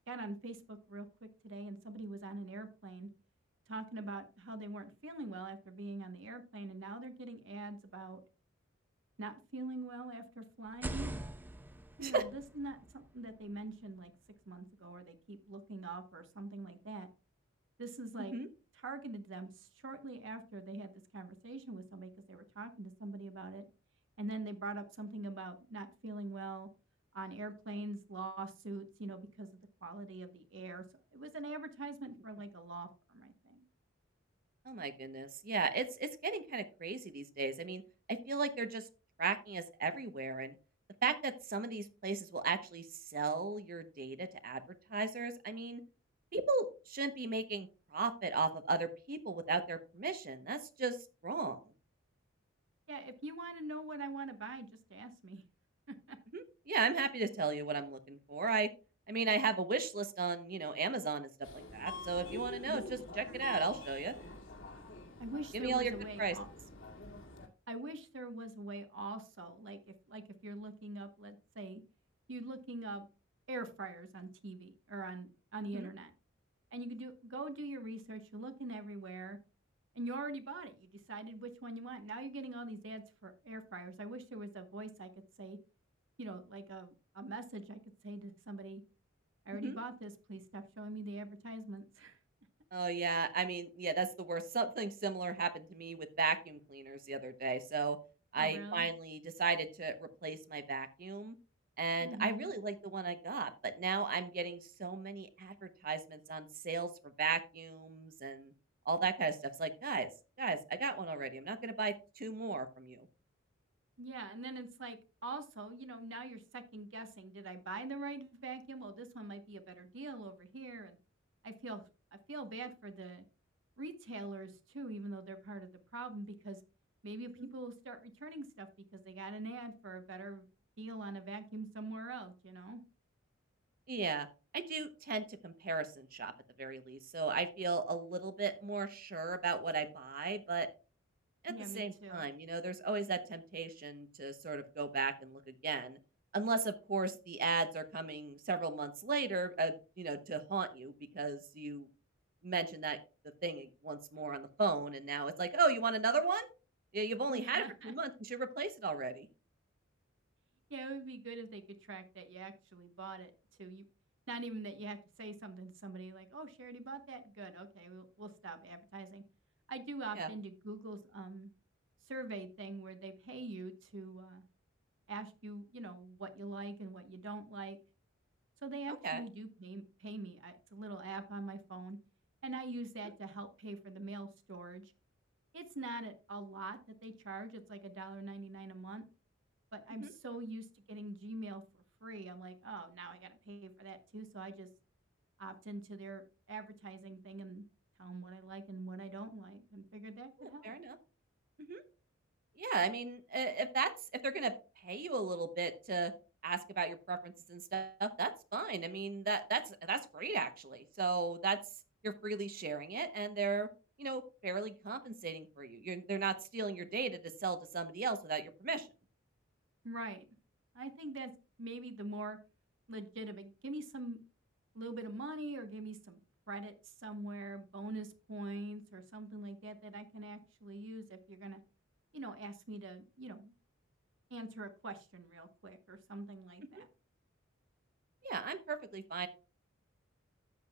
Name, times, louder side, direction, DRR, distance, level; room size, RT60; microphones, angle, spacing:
voice 1, 0.1-3.1 3.7-8.2 9.2-11.1 12.0-14.1 14.5-17.1 17.8-18.4 18.7-23.6 24.2-26.7 27.1-30.8 31.1-33.6 52.9-55.4 56.1-56.2 62.7-62.8 63.3-63.5 65.2-66.5 67.7-71.8 72.3-73.1 73.5-76.1 76.7-79.4 79.9-85.1 85.4-85.6 86.2-88.8 89.4-92.2 98.4-98.9 102.0-102.5 114.0-121.0 121.4-121.8 122.1-123.2 123.8-126.6 127.0-130.5 130.8-132.8 141.5-142.3 157.3-157.9 160.7-163.3 163.6-163.8 164.3-169.2 169.7-171.5 172.1-174.4 175.1-177.8 178.6-182.0 182.4-184.9 185.5-189.0 189.7-194.7 195.4-197.6 198.0-200.7 219.8-220.3 220.7-221.3 221.6-222.4 222.9-224.2 224.7-226.2 226.5-226.7 227.0-231.6 232.1-233.5 234.3-236.9, right 2 dB, 70° right, 8 dB, 1.1 m, -44 dB
sound 1, 10.7-14.5, right 1 dB, 10° right, 0.5 m, -45 dB
voice 2, 34.7-37.8 38.1-38.8 39.2-40.5 41.0-42.9 43.1-44.6 44.9-45.8 46.3-51.0 51.2-51.6 56.3-58.7 59.1-64.1 65.5-65.9 66.2-66.4 75.7-75.9 89.6-89.8 92.7-98.0 98.3-101.3 101.8-108.5 108.9-110.1 110.4-113.1 127.4-127.5 133.9-134.3 134.5-136.3 136.6-140.7 141.4-146.0 146.3-151.9 152.4-153.0 153.4-156.5 156.9-159.3 170.2-170.3 179.0-179.2 190.0-190.1 200.4-201.0 201.7-201.8 202.6-203.9 204.2-204.5 204.8-206.1 206.4-211.6 212.0-213.7 214.0-218.9 236.8-236.9 238.2-239.3, right 4 dB, 45° right, 11 dB, 0.8 m, -36 dB
Subway metro underground, 61.4-67.5, left 2 dB, 75° left, 2.1 m, -47 dB
13.0 x 7.9 x 2.2 m, 0.32 s
head